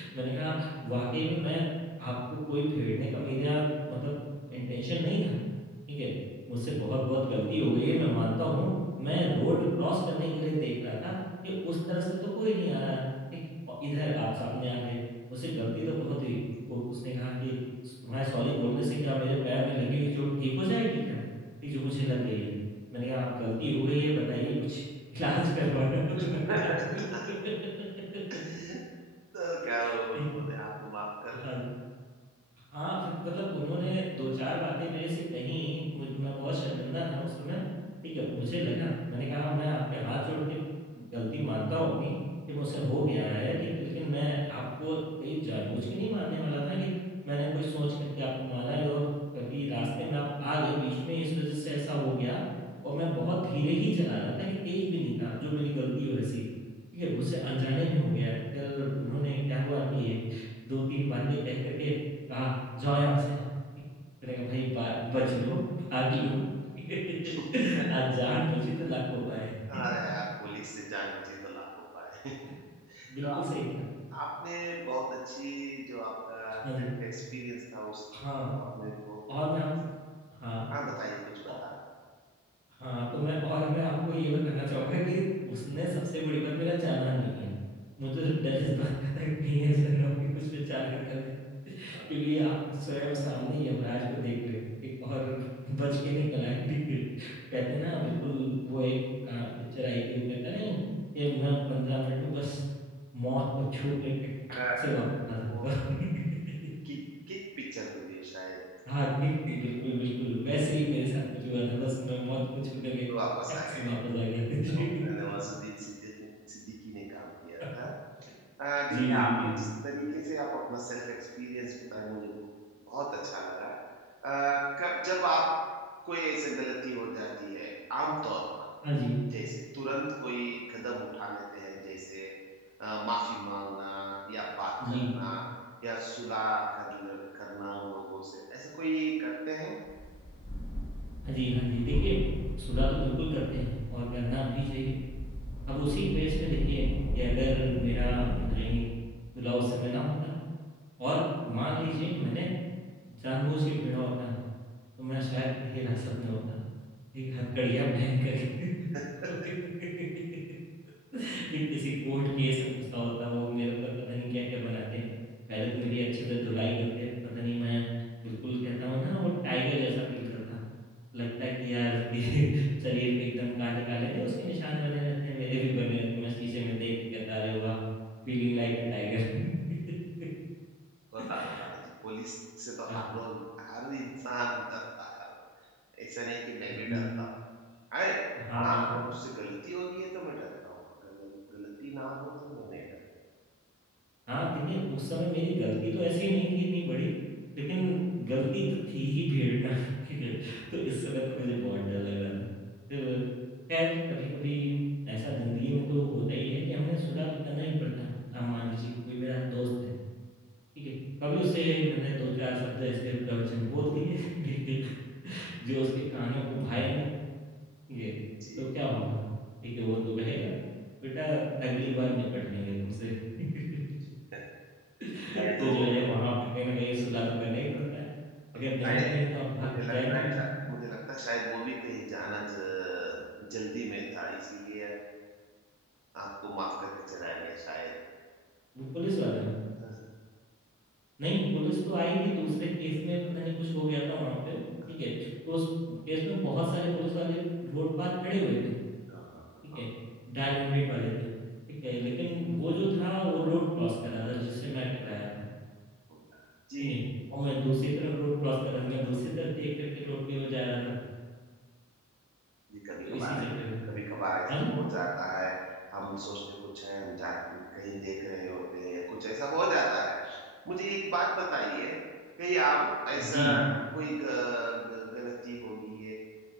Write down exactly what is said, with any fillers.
मैंने कहा वाक़ई में मैं आपको कोई फेरने का मेरा मतलब इंटेंशन नहीं था, ठीक है? मुझसे बहुत-बहुत गलती हो गई है, मैं मानता हूँ। मैं रोड क्रॉस करने के लिए देख रहा था कि उस तरफ से तो कोई नहीं आ रहा है, ठीक? और इधर आप सामने आ गए, मुझसे गलती तो बहुत हुई। वो उसने कहा कि स तुम्हारे सॉरी बोलने से क्या मेरे पैर में लगी हुई चोट ठीक हो जाएगी क्या? कि जो मुझे लग गई है। मैंने कहा अब गलती हो गई है बताइए कुछ इलाज करवाना है तो करवा दीजिए। तो क्या वो बोले आपको माफ़ कर हाँ जी। हाँ, फिर मतलब उन्होंने दो चार बातें मेरे से कहीं, मुझ मैं बहुत शर्मिंदा था उस समय, ठीक है? मुझे लगा, मैंने कहा मैं आपके हाथ जोड़ के गलती मानता हूँ अपनी कि मुझसे हो गया है, ठीक है? लेकिन मैं आपको कहीं जानबूझ के नहीं मारने वाला था कि मैंने कोई सोच करके आपको मारा है और कभी रास्ते में आप आ गए बीच में इस वज़ह से ऐसा हो गया और मैं बहुत धीरे ही चला रहा था कि तेज़ भी नहीं था, जो मेरी गलती है वैसी, ठीक है? मुझसे अनजाने में हो गया है। फिर उन्होंने क्या हुआ कि दो तीन बातें कह कर के कहा, "जाओ यहाँ से।" ठीक, मैंने कहा, "भाई बा बच लो, भाग लो।" आज जान बची तो लाखों पाए। अरे यार! पुलिस से जान बची तो लाखों पाए। तो बिल्कुल सही कहा। आपने बहुत अच्छी जो आपका हाँ जी। एक्सपीरियंस था हाँ, उसको आपने को और मैं आप हाँ, हाँ, बताइए कुछ औ बता रहे थे। हाँ, तो मैं और मैं आपको ये बताना चाहूँगा कि उसने सबसे बड़ी बात मेरा चालान नहीं किया। मुझे तो डर इस बात का था कि कहीं ऐसा ना हो कि मुझ पे चालान कर दे। क्योंकि आप स्वयं सामने यमराज को देख रहे हो, एक और बच के निकल आए, ठीक है। कहते हैं ना बिल्कुल वो एक कहाँ पिक्चर आई थी वो कहता नहीं कि मैं पंद्रह मिनट में बस मौत को छू करके टक से अ, वापस आ वो सकता हूँ। किक किक पिक्चर में थी शायद, हाँ, किक थी बिल्कुल, बिल्कुल वैसे ही मेरे साथ कुछ हुआ था बस मैं मौत को छू करके वापस आ टक से गए। वापस आ गया था। जो नवाज़ुद्दीन सिद्दीकी सिद्दीकी ने काम किया था। अ, जी, देखिए आप जी, जिस जी। तरीके से आप अपना सेल्फ एक्सपीरियंस बताए मुझे बहुत अच्छा लगा। अ, क जब आप कोई ऐसी गलती हो जाती है, आम तौर पर हाँ जी, जैसे तुरंत कोई कदम उठा लेते हैं जैसे अ, माफ़ी माँगना या बात जी। करना या सुलह कर ल करना उन लोगों से, ऐसा कोई करते हैं? हाँ जी, हाँ जी। देखिए, सुलह तो बिल्कुल करते हैं और करना भी चाहिए। अब उसी केस में देखिए कि अगर मेरा नहीं सुलह उस समय ना होता और मान लीजिए मैंने जानबूझ के भिड़ा होता, तो मैं शायद हिरासत में होता। एक हथकड़ियाँ पहन कर एक किसी कोर्ट केस में फँसा होता, वो मेरे ऊपर पता नहीं क्या-क्या बनाते हैं। पहले तो मेरी अच्छे से धुलाई करते, पता नहीं मैं बिल्कुल कहता हूँ ना वो टाइगर जैसा फ़ील करता। लगता है कि यार कि शरीर पे एकदम काले-काले नहीं उसके निशान बने रहते हैं, मेरे भी बने रहते हैं। मैं शीशे में देख के कहता अरे वाह! Feeling like a tiger. होता, होता है जी, पुलिस से तो हाँ, हर रोज़ हर इंसान डरता है। ऐसा नहीं कि मैं भी जी। डरता हूँ। अरे! हाँ, हाँ, अगर बिल्कुल। मुझसे गलती होती है तो मैं डरता हूँ, अगर गल गलती ना हो तो मैं नहीं डरता। हाँ, देखिए उस समय मेरी गलती तो ऐसी नहीं थी इतनी बड़ी, लेकिन गलती तो थी ही भिड़ना, ठीक है? तो इस समय तो मुझे बहुत डर लग रहा था। फिर खैर कभी-कभी ऐसा ज़िंदगी में तो होता ही है कि हमें सुलह तो करना ही पड़ता है। अब मान लीजिए कि कोई मेरा दोस्त है, ठीक है? कभी उसे मैंने दो चार शब्द ऐसे प्रवचन बोल दिए, ठीक है? जो उसके कानों को भाए ना, ठीक है? तो जी। क्या होगा? ठीक है, वो तो कहेगा, "बेटा अगली बार निपट लेंगे तुमसे।" नहीं तो तो जो है वहाँ पे कहीं न कहीं सुलह तो करना ही पड़ता है। अगर नहीं शायद करेंगे तो आप भाग मुझे के लगता है जाएँगे शा नहीं। मुझे लगता है शायद वो भी कहीं जाना ज जल्दी में था इसीलिए आपको माफ़ करके चला गया शायद। वो पुलिस वाला हाँ, नहीं, पुलिस तो आई थी दूसरे केस में पता नहीं कुछ हो गया था वहाँ पे, ठीक है? तो उस केस में बहुत सारे पुलिस वाले रोड पार खड़े हुए थे, हाँ, हाँ, ठीक हाँ। है? डायमंड रेड वाले थे, ठीक है? लेकिन वो जो था वो रोड क्रॉस कर रहा था जिससे मैं टकराया था, होता है। ठीक जी, है? और मैं दूसरी तरफ रोड क्रॉस कर रहा था, मैं दूसरी तरफ देख कर के रोड पे वो जा रहा था, जी तो इसी कभी-कभार चक्कर में कभी-कभार हाँ ऐसा जी, हो जाता है, हम सोचते कुछ है, हम जा कहीं देख रहे होते हैं या कुछ ऐसा हो जाता है। मुझे एक बात बताइए, कहीं आप ऐसा जी। कोई ग ग गलती हो गई है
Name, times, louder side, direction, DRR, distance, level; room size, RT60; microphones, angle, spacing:
voice 1, 0.0-1.6 2.0-4.1 4.5-5.4 5.9-6.1 6.5-8.7 9.0-11.1 11.4-13.4 13.8-15.0 15.3-16.4 16.7-17.5 17.8-21.2 21.6-22.5 22.9-24.8 25.1-26.4 29.8-30.3 31.4-31.6 32.7-37.6 38.0-40.6 40.9-42.1 42.5-46.9 47.2-49.0 49.3-52.4 52.8-56.4 56.9-61.9 62.3-63.4 64.2-65.6 65.9-66.4 66.9-69.5 73.1-73.9 76.6-76.9 78.1-78.5 79.3-79.7 80.4-80.7 82.8-87.5 88.0-91.3 91.7-99.0 99.2-100.8 101.1-102.6 103.1-103.4 103.7-104.1 104.8-105.8 108.9-113.1 113.7-115.0 118.9-119.5 128.8-129.2 134.8-135.1 141.2-142.2 142.6-145.0 145.7-146.9 147.1-148.9 149.3-150.3 151.0-152.5 153.2-154.4 155.0-156.6 157.1-158.9 159.2-159.3 159.8-160.0 161.1-165.0 165.5-167.9 168.2-170.6 171.1-177.8 178.2-179.5 181.3-181.6 182.9-183.0 186.8-187.1 188.5-188.9 194.3-197.1 197.5-202.5 202.9-203.2 203.7-204.8 205.1-209.9 210.8-210.9 211.2-214.9 215.2-217.1 217.9-218.1 218.6-219.2 219.6-220.6 221.0-223.6 225.0-228.1 228.5-230.5 238.7-239.5 241.2-244.6 244.9-245.1 245.4-248.8 249.6-249.9 250.3-251.3 251.8-255.4 256.8-257.0 257.3-260.9 263.0-263.8 264.5-264.7 273.1-273.6, equal, 45° right, -8 dB, 1.2 m, -31 dB
voice 2, 26.5-26.8 27.1-27.2 28.3-28.8 29.3-31.6 67.4-67.5 67.8-67.9 69.7-71.7 71.9-72.3 72.9-73.4 74.1-78.0 78.5-79.2 80.7-81.7 91.9-92.1 104.6-104.7 105.4-106.0 106.8-107.0 107.3-108.6 109.8-110.0 113.1-113.9 114.7-116.1 116.5-117.9 118.6-122.4 122.9-123.7 124.2-125.4 126.0-128.7 129.3-132.3 132.8-135.4 135.8-139.7 159.2-159.3 181.1-185.4 186.0-187.3 187.9-188.2 188.5-193.0 218.4-218.6 224.3-224.4 225.3-225.9 228.5-229.0 229.6-230.2 230.6-234.9 236.1-237.9 239.8-240.0 244.9-245.0 249.1-249.4 249.7-249.8 256.1-256.2 256.7-256.9 262.7-263.4 263.9-264.5 264.7-265.5 265.9-270.4 270.7-272.0 272.4-273.7 273.9-276.1, right 2 dB, 75° right, -3 dB, 0.4 m, -35 dB
sound 1, 139.8-148.8, equal, 40° left, 0.6 m, -33 dB
3.9 x 2.4 x 3.1 m, 1.5 s
head